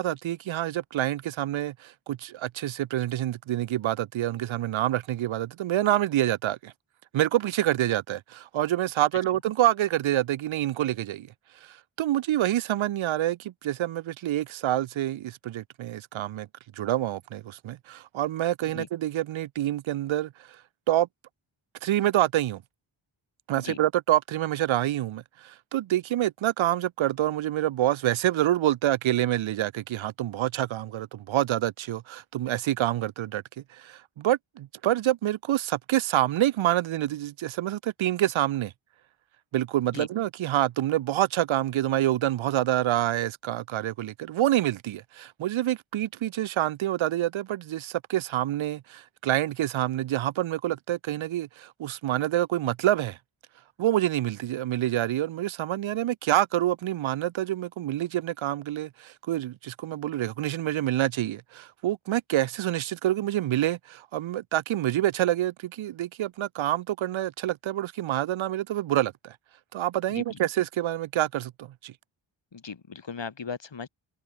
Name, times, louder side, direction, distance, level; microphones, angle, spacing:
voice 1, 0.0-6.7 7.1-11.3 11.6-16.5 16.8-20.3 20.9-21.1 21.8-22.6 23.5-33.4 33.7-38.7 39.5-53.2 53.8-69.4 69.7-71.9, right 13 dB, 75° right, 0.6 m, -27 dB
voice 2, 70.1-70.4 72.5-73.9, left 5 dB, 65° left, 5.5 m, -37 dB
cardioid pair, 60°, 48 cm